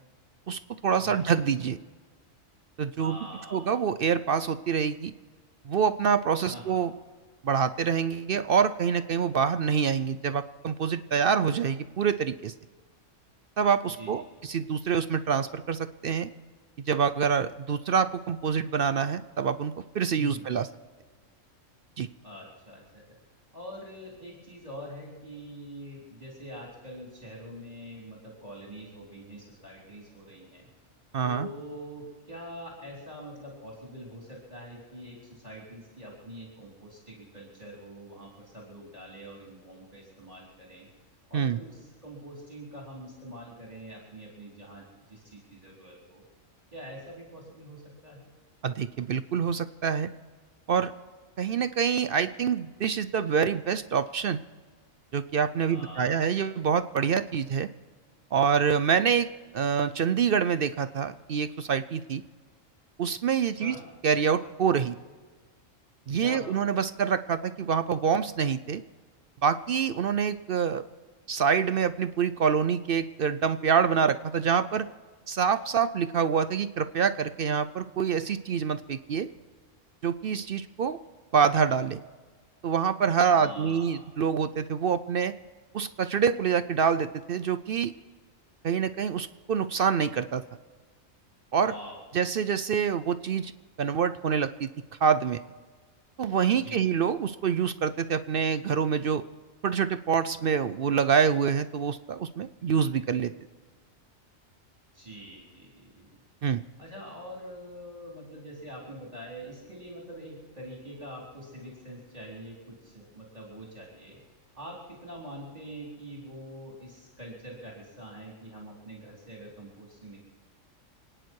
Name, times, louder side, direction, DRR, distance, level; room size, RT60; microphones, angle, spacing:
voice 1, 0.5-1.8 2.8-3.2 3.5-5.1 5.7-6.9 7.4-12.5 13.6-16.3 16.9-20.7 22.0-22.1 31.1-31.5 41.3-41.6 48.6-50.1 50.7-50.9 51.4-54.4 55.1-57.7 58.3-59.3 59.5-62.2 63.0-63.7 64.0-65.0 66.1-68.8 69.4-70.8 71.3-74.9 75.3-79.3 80.0-81.0 81.3-82.0 82.6-85.3 85.7-87.9 88.6-90.4 91.5-91.7 92.1-93.5 93.8-94.7 95.0-95.4 96.2-99.2 99.6-103.3 106.4-106.6, right 7 dB, 60° right, 12 dB, 0.6 m, -26 dB
voice 2, 3.0-3.8 6.5-6.8 13.9-14.4 20.2-20.5 22.2-23.2 23.5-30.7 31.2-40.9 41.3-46.2 46.7-48.2 55.7-56.2 63.5-63.8 66.2-66.6 83.3-84.0 91.6-92.0 96.5-96.8 104.9-106.1 106.8-114.2 114.5-120.2, equal, 30° right, -3 dB, 4.2 m, -44 dB
29.5 x 10.0 x 4.7 m, 1.5 s
omnidirectional pair, 1.3 m